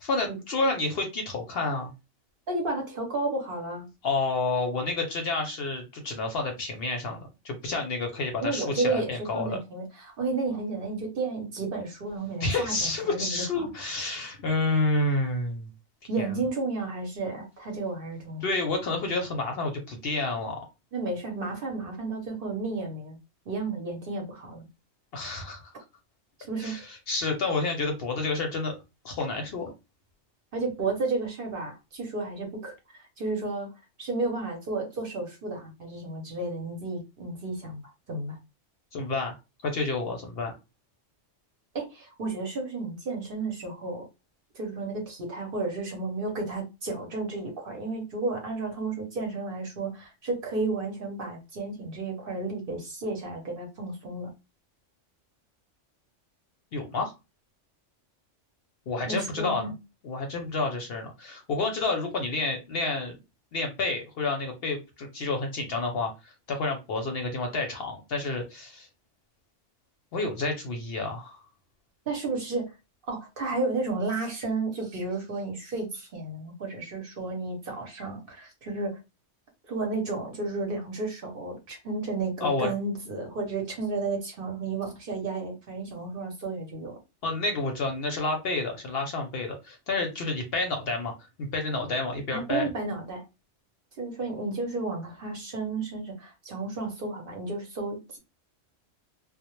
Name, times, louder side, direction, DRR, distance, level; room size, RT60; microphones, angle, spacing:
voice 1, 0.0-1.9 4.0-9.6 12.4-15.7 16.2-16.3 18.4-20.6 25.1-25.6 26.6-28.8 29.0-29.7 38.9-40.6 56.7-57.1 58.9-59.7 60.0-63.1 63.5-68.9 70.1-71.4 82.4-82.7 87.2-91.1 91.4-92.7, left 3 dB, 60° left, 3 dB, 0.7 m, -29 dB
voice 2, 2.5-3.9 8.4-13.6 16.1-18.4 20.9-23.2 23.5-24.7 26.5-26.8 30.5-33.7 34.0-38.4 41.7-44.1 44.5-54.3 59.1-59.7 72.1-72.7 73.1-79.0 79.7-87.0 92.3-93.3 94.0-98.2, right 3 dB, 55° right, 1 dB, 0.8 m, -32 dB
2.1 x 2.0 x 2.9 m, 0.26 s
omnidirectional pair, 1.3 m